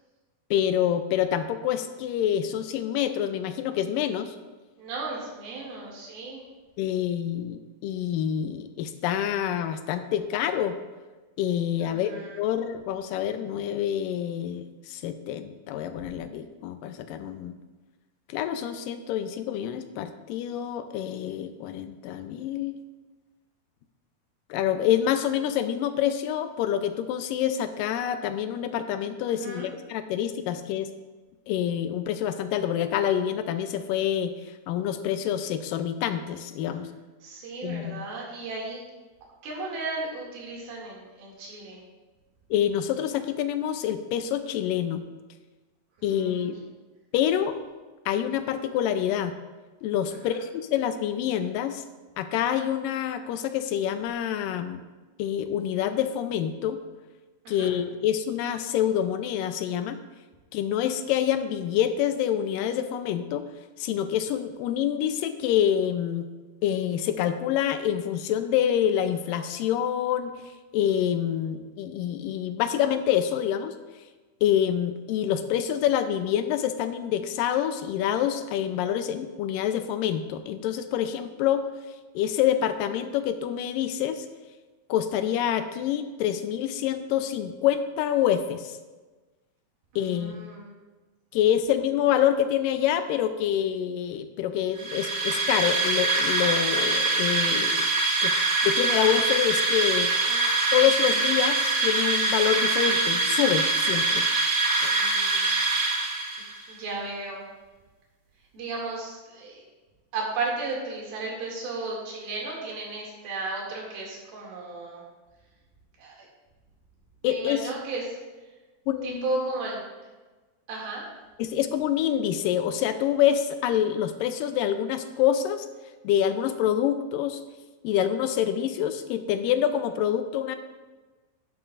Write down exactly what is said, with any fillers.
pero, pero tampoco es que son cien metros, me imagino que es menos. No, es menos, sí. eh, y está bastante caro. Y a ver, Ujú. por, vamos a ver, nueve setenta. Voy a ponerle aquí como para sacar un... Claro, son ciento veinticinco millones partido eh, cuarenta mil. Claro, es más o menos el mismo precio por lo que tú consigues acá también un departamento de Ujú. similares características, que es eh, un precio bastante alto, porque acá la vivienda también se fue a unos precios exorbitantes, digamos. Sí, ¿verdad? Y ahí, ¿qué moneda utilizan en, en Chile? Eh, nosotros aquí tenemos el peso chileno, Mm, eh, pero hay una particularidad. Los ujú. precios de las viviendas, acá hay una cosa que se llama eh, unidad de fomento, Ujú. que es una pseudomoneda, se llama, que no es que hayan billetes de unidades de fomento, sino que es un, un índice que mm, eh, se calcula en función de la inflación em, y, y- y básicamente eso, digamos. Em, y los precios de las viviendas están indexados y dados en valores en unidades de fomento. Entonces, por ejemplo, ese departamento que tú me dices costaría aquí tres mil ciento cincuenta U Fs, eh, Mm, que es el mismo valor que tiene allá, pero que, pero que es, es caro. Lo, lo, eh, que, que tiene la U F es que ujú. todos los días tiene un valor diferente, sube siempre. Mm, ya veo. Digamos, eh, aparte de utilizar el peso chileno, tienen este otro que es como, me E- Es imagino que es tipo un, como el, ajá, es, es como un índice, o sea, tú ves al- los precios de algunas cosas, de algunos productos y de algunos servicios, entendiendo como producto una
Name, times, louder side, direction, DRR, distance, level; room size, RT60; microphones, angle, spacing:
voice 1, 0.5-4.4 6.8-10.8 11.4-12.1 12.4-17.6 18.3-22.8 24.5-30.9 31.5-34.3 34.7-36.9 37.6-38.1 42.5-45.0 46.0-46.5 47.1-47.6 48.1-49.3 49.8-51.8 52.2-54.8 55.2-56.8 57.5-60.0 60.5-63.5 63.8-66.3 66.6-70.4 70.7-73.8 74.4-81.7 82.2-84.3 84.9-88.8 90.0-90.4 91.3-97.9 98.2-98.3 98.6-100.1 100.7-104.3 104.8-105.0 117.2-117.7 118.9-119.3 121.4-125.7 126.0-127.4 127.8-130.6, left 10 dB, 80° left, 9 dB, 2.1 m, -26 dB
voice 2, 4.8-6.4 11.8-12.4 29.4-29.7 37.2-38.8 39.4-41.8 46.0-46.5 50.1-50.4 57.5-57.7 89.9-90.7 100.1-100.5 104.9-105.5 106.7-107.4 108.5-109.6 110.1-115.0 116.0-116.3 117.2-118.2 119.0-119.8 120.7-121.0, right 3 dB, 90° right, -3 dB, 4.1 m, -35 dB
sound 1, 94.7-106.6, right 3 dB, 50° right, 2.6 m, -24 dB
11.0 x 11.0 x 2.5 m, 1.2 s
omnidirectional pair, 4.2 m